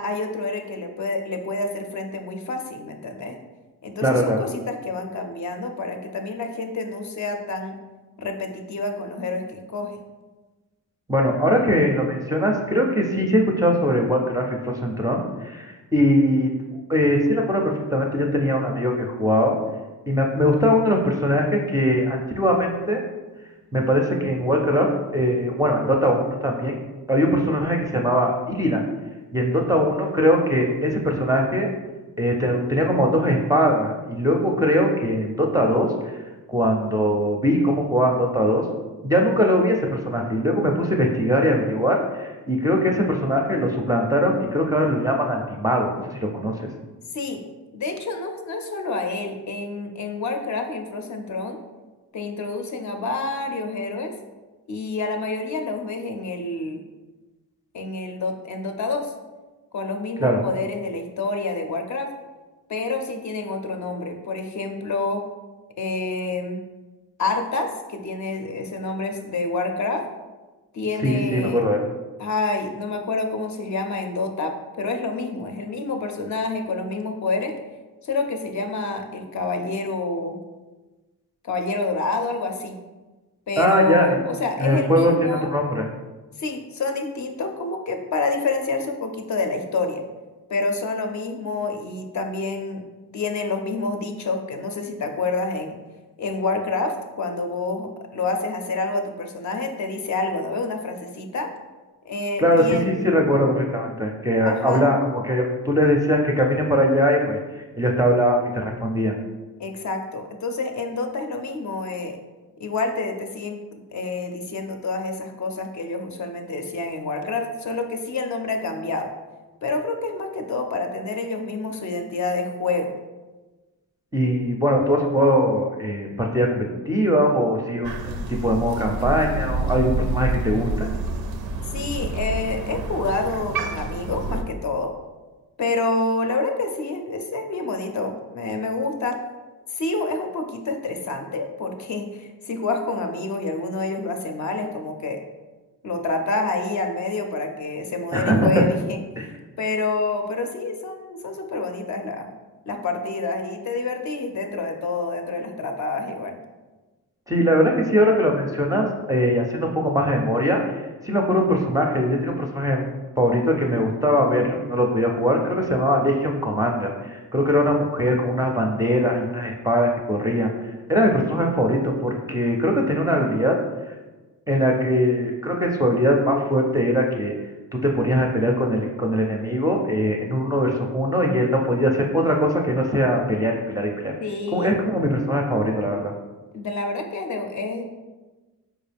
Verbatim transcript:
hay otro héroe que le puede, le puede hacer frente muy fácil, ¿me entendés? Entonces Claro, son claro. cositas que van cambiando para que también la gente no sea tan repetitiva con los héroes que escoge. Bueno, ahora que lo mencionas, creo que sí, sí he escuchado sobre Warcraft y Frozen Throne. Y eh, sí recuerdo perfectamente, yo tenía un amigo que jugaba y me, me gustaba uno de los personajes que antiguamente, me parece que en Warcraft, eh, bueno, en Dota uno también, había un personaje que se llamaba Illidan. Y en Dota uno creo que ese personaje eh, te- tenía como dos espadas. Y luego creo que en Dota dos, cuando vi cómo jugaban Dota dos, ya nunca lo vi ese personaje. Y luego me puse a investigar y a averiguar. Y creo que ese personaje lo suplantaron y creo que ahora lo llaman Antimago. No sé si lo conoces. Sí, de hecho no, no es solo a él. En, en Warcraft y en Frozen Throne te introducen a varios héroes y a la mayoría los ves en el, en el Do- en Dota dos, con los mismos Claro. poderes de la historia de Warcraft, pero sí tienen otro nombre. Por ejemplo, eh, Arthas, que tiene ese nombre es de Warcraft, Sí, sí, me acuerdo de tiene, él. ay, no me acuerdo cómo se llama en Dota, pero es lo mismo, es el mismo personaje con los mismos poderes, solo que se llama el Caballero, Caballero Dorado, algo así. Ah, ya. Pero, o sea, En es el el juego tiene otro mismo. nombre. Sí, son distintos, como que para diferenciarse un poquito de la historia, pero son lo mismo y también tienen los mismos dichos, que no sé si te acuerdas en, en Warcraft, cuando vos lo haces hacer algo a tu personaje, te dice algo, ¿no ves? Una frasecita. Eh, Claro, y sí, sí, sí, en, recuerdo perfectamente. Que habla, ajá, como que tú le decías que caminen para allá y pues ellos te hablaban y te respondían. exacto. Entonces en Dota es lo mismo, eh, igual te, te siguen eh, diciendo todas esas cosas que ellos usualmente decían en Warcraft, solo que sí el nombre ha cambiado. Pero creo que es más que todo para tener ellos mismos su identidad de juego. Y bueno, ¿tú has jugado eh, partidas competitivas o si un, un tipo de modo campaña o algún personaje que te guste? Sí, eh, he jugado con amigos más que todo, pero la verdad que sí, es, es bien bonito, me, me gusta. Sí, es un poquito estresante porque si juegas con amigos y alguno de ellos lo hace mal, es como que lo tratas ahí al medio para que se modere y juegue bien. Pero, pero sí, son, son súper bonitas la- las partidas y te divertís dentro de todo, dentro de las tratadas igual. Sí, la verdad que sí, ahora que lo mencionas, eh, haciendo un poco más de memoria, sí me acuerdo un personaje, yo tenía un personaje favorito que me gustaba verlo, no lo podía jugar, creo que se llamaba Legion Commander, creo que era una mujer con unas banderas y unas espadas que corría, era mi personaje favorito porque creo que tenía una habilidad en la que creo que su habilidad más fuerte era que tú te ponías a pelear con el, con el enemigo eh, en un uno versus uno y él no podía hacer otra cosa que no sea pelear y pelear y pelear. Como, es Sí, como mi personaje favorito, la verdad. de la verdad que es de- es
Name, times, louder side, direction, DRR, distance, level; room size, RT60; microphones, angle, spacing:
voice 1, 0.0-3.4 3.8-7.8 8.2-10.0 47.1-47.4 47.7-51.6 52.1-54.2 54.7-56.8 57.7-59.1 59.7-62.1 62.7-65.3 65.8-66.6 67.2-70.1 70.7-71.6 72.2-77.5 78.0-80.4 81.4-82.8 83.5-85.5 86.4-90.0 90.5-92.8 93.1-95.8 96.2-101.5 102.1-103.1 104.5-104.9 109.6-112.2 112.6-119.1 119.6-122.9 131.7-135.0 135.6-139.2 139.7-145.2 145.8-149.0 149.6-152.3 152.7-156.4 184.2-184.8 186.5-188.0, left 3 dB, 50° left, 5 dB, 0.5 m, -27 dB
voice 2, 4.0-4.4 11.1-16.5 16.9-19.6 20.1-23.0 23.7-26.8 27.1-28.8 29.3-31.7 32.2-35.9 36.1-36.2 36.5-38.6 39.0-46.5 60.2-60.4 71.0-71.8 83.6-84.2 84.6-85.9 102.4-107.4 107.8-109.2 124.1-130.9 148.1-148.6 149.2-149.3 157.3-160.6 161.0-162.9 163.2-170.5 170.9-173.6 173.9-174.0 174.5-177.3 177.7-184.1 184.5-186.1, equal, 10° right, 0 dB, 0.4 m, -21 dB
Crow, 127.8-134.4, right 2 dB, 75° right, 0.5 m, -28 dB
4.6 x 2.3 x 3.3 m, 1.2 s
cardioid pair, 90°, 37 cm